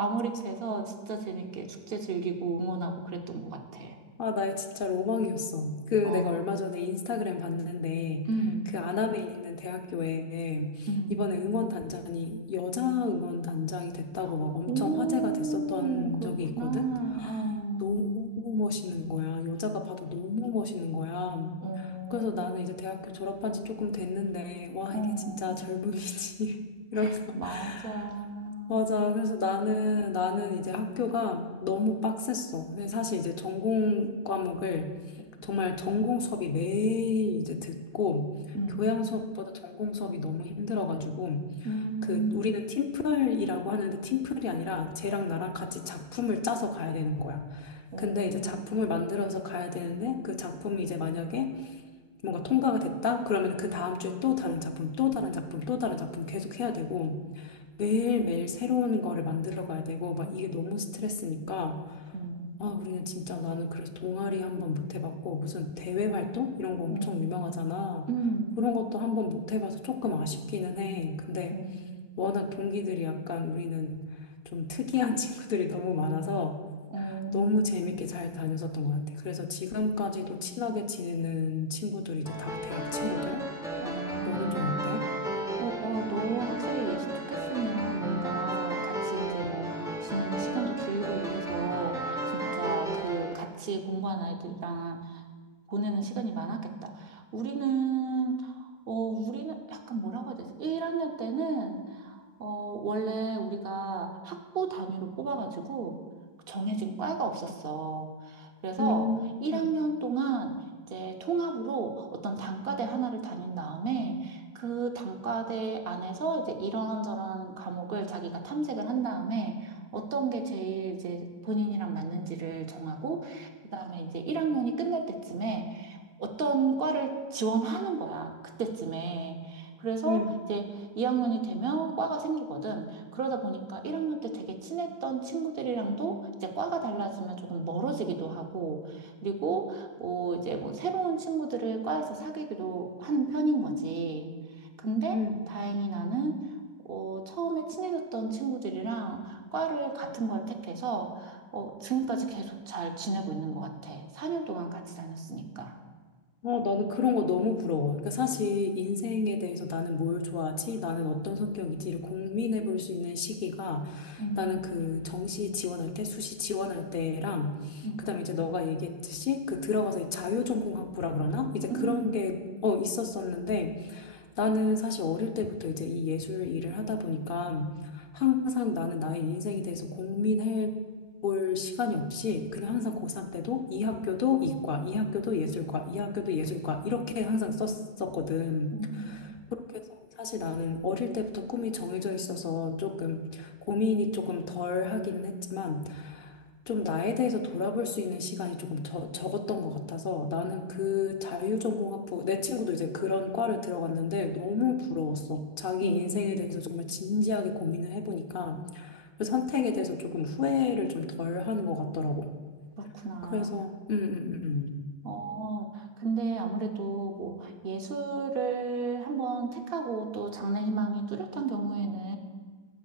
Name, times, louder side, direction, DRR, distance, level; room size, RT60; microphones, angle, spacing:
voice 1, 0.0-4.0 6.0-6.5 8.3-8.7 10.9-11.3 14.7-18.3 21.6-22.6 24.9-25.6 27.0-29.0 35.2-35.5 38.5-38.9 41.6-42.5 47.9-48.6 62.1-62.6 66.9-67.2 68.1-68.6 71.5-72.1 76.9-77.6 83.8-84.8 85.6-95.2 95.7-106.0 106.5-109.1 109.4-110.5 110.9-144.3 144.8-145.2 145.5-146.4 146.9-155.7 164.2-164.5 167.8-168.0 171.7-172.3 188.7-189.1 205.8-206.5 212.8-213.5 215.0-222.2, right 4 dB, 70° right, 5 dB, 1.0 m, -32 dB
voice 2, 4.2-8.3 8.7-16.9 17.2-17.3 17.8-21.6 22.1-26.6 26.9-28.1 28.7-35.0 35.4-38.4 38.8-41.5 42.1-51.8 52.2-62.0 62.6-68.1 68.6-71.5 72.2-74.1 74.5-76.6 77.3-83.4 84.2-85.1 108.8-109.7 130.1-130.4 145.1-145.4 156.4-180.7 181.2-188.8 189.9-196.4 196.7-212.3 213.3-214.8, left 4 dB, 65° left, 7 dB, 0.8 m, -30 dB
sound 1, 82.3-93.3, right 1 dB, 5° right, 0.7 m, -34 dB
14.0 x 9.5 x 2.3 m, 1.5 s
omnidirectional pair, 1.0 m